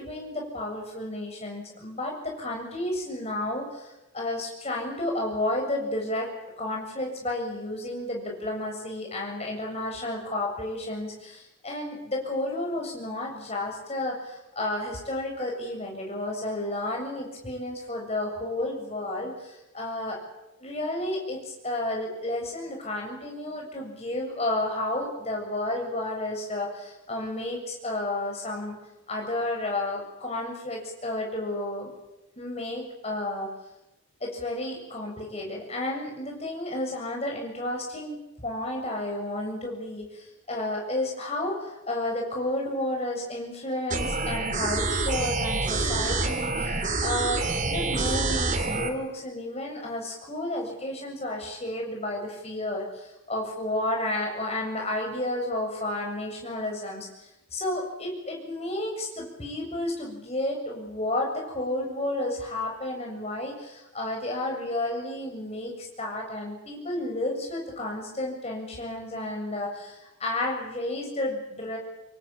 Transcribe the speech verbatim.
between the powerful nations, but the countries now uh, trying to avoid the direct conflicts by using the diplomacy and international cooperations. And the Cold War was not just a, a historical event; it was a learning experience for the whole world. Uh, Really, it's a lesson continue to give uh, how the world war is uh, uh, makes uh, some other uh, conflicts uh, to make uh, it's very complicated. And the thing is, another interesting point I want to be uh, is how uh, the Cold War has influenced and culture and society. Uh, the movies, books, and even uh, school educations are shaped by the fear of war and, and ideas of uh, nationalisms. So it, it makes the peoples to get what the Cold War has happened and why uh, they are really makes that, and people lives with constant tensions and uh, are raised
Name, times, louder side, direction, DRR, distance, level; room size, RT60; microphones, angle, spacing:
voice 1, 0.0-6.3 6.6-20.2 20.6-28.7 29.1-31.9 32.4-33.5 34.2-57.1 57.5-71.8, left 1 dB, 30° left, 0 dB, 7.5 m, -32 dB
sound 1, 43.9-48.9, right 3 dB, 35° right, 2.7 m, -27 dB
27.0 x 22.0 x 8.6 m, 0.95 s
head